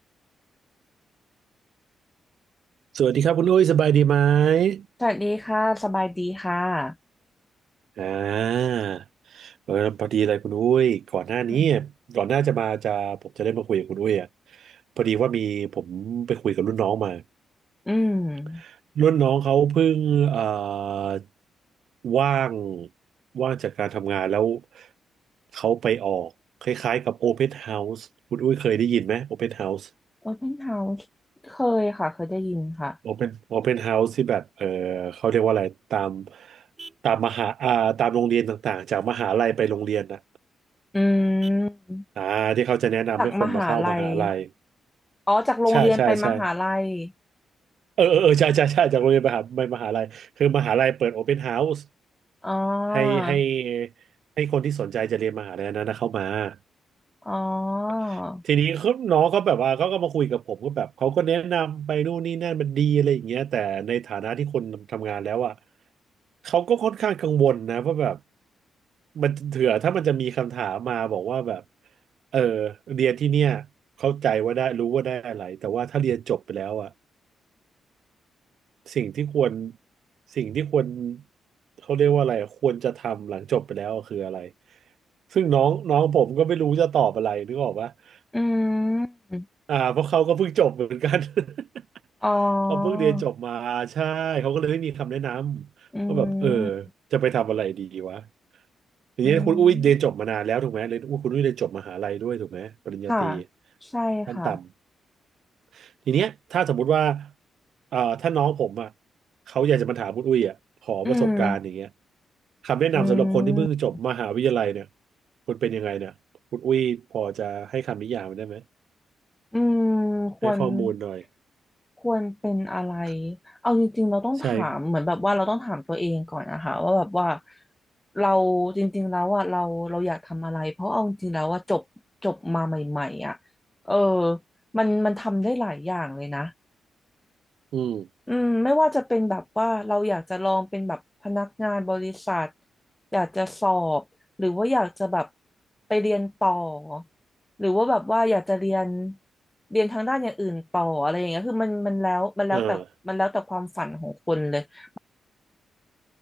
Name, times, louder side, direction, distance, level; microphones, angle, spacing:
voice 1, 2.9-4.9 8.0-9.0 9.3-14.3 14.6-17.2 18.9-21.2 22.0-22.9 23.3-24.9 25.5-26.3 26.6-29.9 33.0-36.6 37.0-40.2 42.2-44.5 45.7-46.4 48.0-51.9 52.9-53.9 54.4-56.5 58.4-65.5 66.4-68.2 69.1-71.6 72.3-73.7 74.0-76.9 78.9-79.7 80.3-81.2 81.9-84.5 85.3-87.9 89.7-91.7 92.7-95.7 96.1-96.8 97.1-98.2 99.2-103.4 104.3-104.7 105.8-107.3 107.9-108.9 109.5-110.6 110.8-111.9 112.6-114.9 115.5-116.1 116.5-118.6 120.4-121.2 124.4-124.7 137.7-138.1 152.5-152.8, right 9 dB, 70° right, 1.4 m, -24 dB
voice 2, 5.0-6.9 11.5-11.6 17.9-18.6 30.2-31.0 31.4-33.0 40.9-42.0 43.2-44.3 45.3-47.1 52.4-53.4 57.2-58.4 88.3-89.5 92.2-93.2 95.9-96.7 99.2-99.9 103.1-103.4 103.8-104.6 111.0-111.6 112.9-113.7 119.5-120.9 122.0-123.4 123.6-127.4 128.1-131.8 132.2-133.4 133.9-134.4 134.7-136.5 138.3-142.5 143.1-144.0 144.4-145.3 145.9-147.0 147.6-149.2 149.7-155.0, left 1 dB, 10° left, 1.2 m, -25 dB
Vehicle horn car horn honking, 35.5-48.5, right 3 dB, 25° right, 7.4 m, -54 dB
cardioid pair, 90°, 0 cm